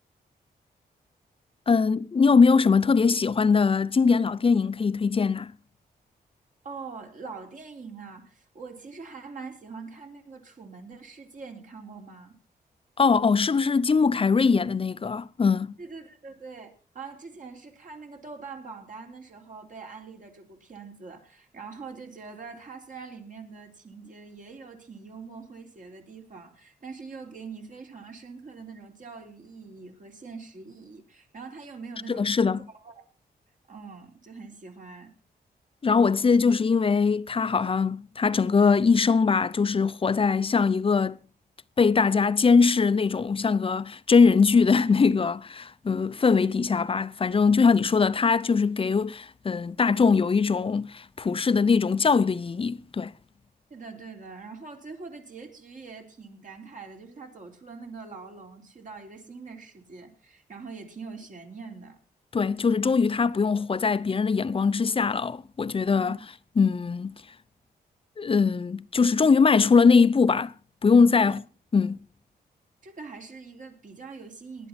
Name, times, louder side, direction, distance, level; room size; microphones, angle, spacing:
voice 1, 1.7-5.5 13.0-15.8 32.1-32.6 35.8-41.2 41.8-53.1 62.3-66.2 66.6-67.1 68.2-70.5 70.8-71.4 71.7-72.0, left 5 dB, 35° left, 0.7 m, -21 dB
voice 2, 6.6-12.3 15.8-32.5 32.8-32.9 33.7-35.1 53.7-62.0 65.9-66.3 71.2-71.4 72.8-74.7, right 4 dB, 50° right, 3.7 m, -43 dB
19.5 x 10.5 x 4.3 m
cardioid pair, 90°, 17 cm